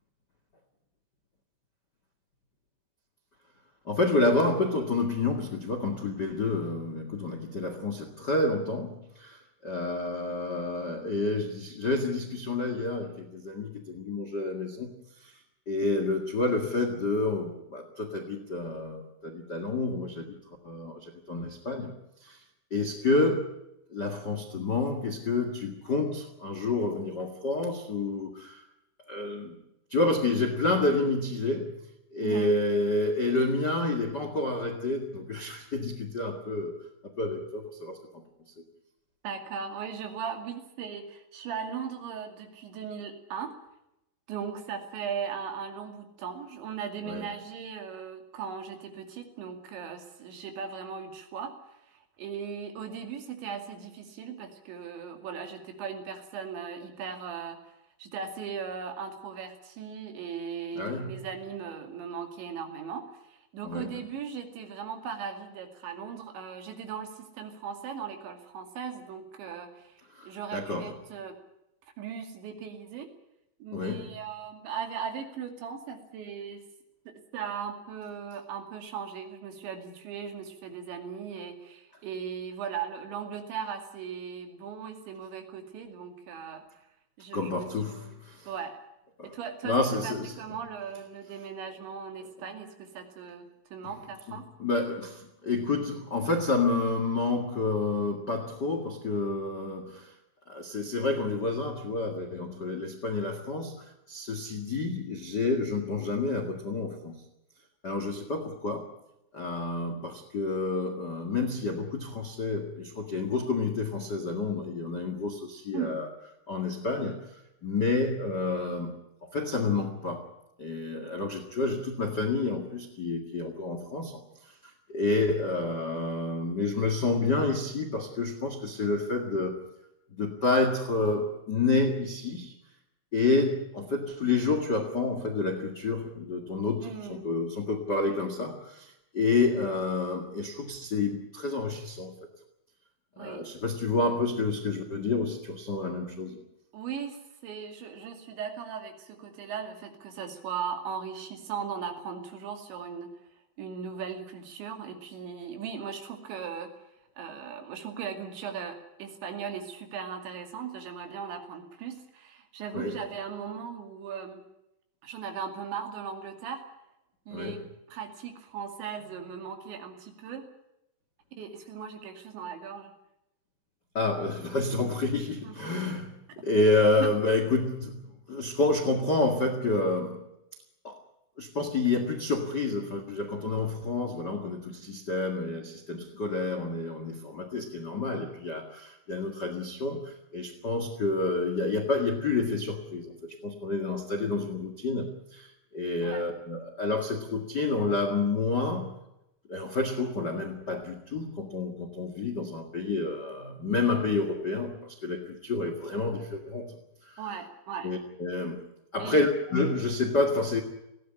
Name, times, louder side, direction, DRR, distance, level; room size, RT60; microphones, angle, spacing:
voice 1, 3.9-14.9 15.2-15.3 15.7-21.9 22.2-22.4 22.7-23.5 23.9-28.6 29.1-29.6 29.9-31.7 32.1-36.8 37.0-38.2 47.0-47.2 60.7-61.2 63.6-63.9 70.1-70.9 73.7-74.2 87.3-88.5 89.2-89.3 89.6-90.3 94.6-100.1 100.5-107.2 107.8-108.9 109.3-116.1 116.5-117.2 117.6-118.9 119.3-120.2 120.6-124.2 124.9-129.6 130.1-132.5 133.1-142.1 143.2-146.4 162.7-163.0 167.3-167.5 173.9-176.1 176.4-178.0 178.3-180.3 180.8-181.0 181.4-198.9 199.5-206.7 207.0-207.2 207.8-208.6 208.9-210.6, left 3 dB, 80° left, 5 dB, 0.9 m, -29 dB
voice 2, 32.2-32.5 39.2-43.6 44.3-57.7 58.0-69.9 70.2-71.4 72.0-73.1 73.6-76.6 77.1-86.6 87.2-88.1 88.5-88.8 89.3-94.5 115.7-116.0 136.8-137.2 143.2-143.5 146.7-153.1 153.6-156.7 157.2-164.4 165.0-166.6 167.3-170.4 171.4-172.9 175.4-175.5 177.0-177.1 196.0-196.3 207.2-207.9 209.0-209.2, right 7 dB, 75° right, 5 dB, 4.6 m, -38 dB
19.5 x 16.0 x 10.0 m, 0.86 s
omnidirectional pair, 5.4 m